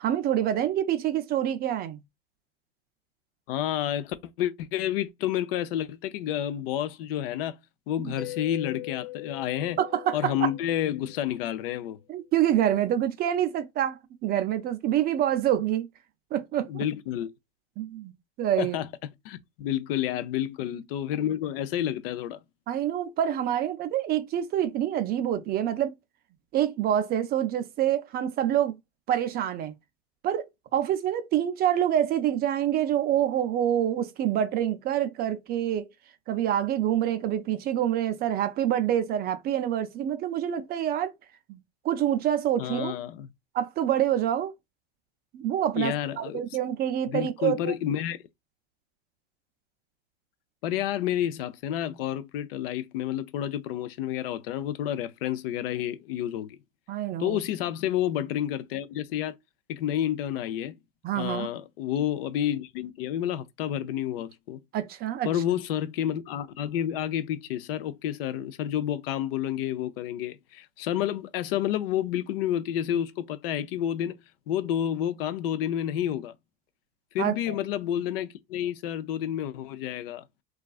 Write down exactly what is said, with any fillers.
हमें थोड़ी पता है इनके पीछे की स्टोरी क्या है। हाँ, कभी कभी तो मेरे को ऐसा लगता है कि बॉस जो है ना, वो घर से ही लड़के आते आए हैं और हम पे गुस्सा निकाल रहे हैं वो। क्योंकि घर में तो कुछ कह नहीं सकता, घर में तो उसकी बीवी बॉस होगी। बिल्कुल। सही। बिल्कुल यार, बिल्कुल, तो फिर मेरे को ऐसा ही लगता है थोड़ा। आई नो, पर हमारे यहाँ पता है एक चीज तो इतनी अजीब होती है, मतलब एक बॉस है सो जिससे हम सब लोग परेशान हैं, पर ऑफिस में ना तीन चार लोग ऐसे दिख जाएंगे जो ओ हो हो उसकी बटरिंग कर करके कभी आगे घूम रहे हैं कभी पीछे घूम रहे हैं, sir happy birthday sir happy anniversary. मतलब मुझे लगता है यार कुछ ऊंचा सोचियो, हाँ अब तो बड़े हो जाओ। वो अपना यार, अ, संभाल के उनके ये तरीके बिल्कुल, होते पर हैं। मैं पर यार मेरे हिसाब से ना कॉर्पोरेट लाइफ में मतलब थोड़ा जो प्रमोशन वगैरह होता है ना, वो थोड़ा रेफरेंस वगैरह ही यूज होगी। I know. तो उस हिसाब से वो बटरिंग करते हैं। अब जैसे यार, एक नई इंटर्न आई है। हाँ आ, हाँ। वो अभी ज्वाइन की है, अभी मतलब हफ्ता भर भी नहीं हुआ उसको। अच्छा पर अच्छा। वो सर के मतलब आ, आगे आगे पीछे, सर ओके सर, सर जो वो काम बोलेंगे वो करेंगे। सर मतलब ऐसा, मतलब वो बिल्कुल नहीं होती, जैसे उसको पता है कि वो दिन वो दो वो काम दो दिन में नहीं होगा, फिर भी अच्छा। मतलब बोल देना कि नहीं सर दो दिन में हो जाएगा।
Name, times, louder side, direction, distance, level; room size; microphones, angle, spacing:
voice 1, 0.0-2.0 9.8-10.5 12.1-15.9 16.3-16.8 17.8-18.1 18.4-18.8 22.7-25.9 26.5-28.8 29.1-29.7 30.2-35.9 36.3-41.1 41.5-41.6 41.8-43.0 43.5-44.5 45.3-47.7 56.9-57.4 61.0-61.5 64.7-65.4 77.2-77.5, right 11 dB, 30° right, 0.4 m, -26 dB
voice 2, 3.5-7.6 7.9-9.8 10.1-12.0 16.7-17.3 18.6-18.9 19.2-22.4 42.6-43.3 45.8-46.4 47.1-48.2 50.6-56.6 57.2-59.4 59.7-60.7 61.1-64.6 65.2-74.2 74.5-76.3 77.1-80.2, left 11 dB, 60° left, 0.5 m, -30 dB
Mallet percussion, 8.2-11.6, left 16 dB, 85° left, 1.0 m, -41 dB
2.3 x 2.3 x 2.3 m
hypercardioid pair, 90°, 33 cm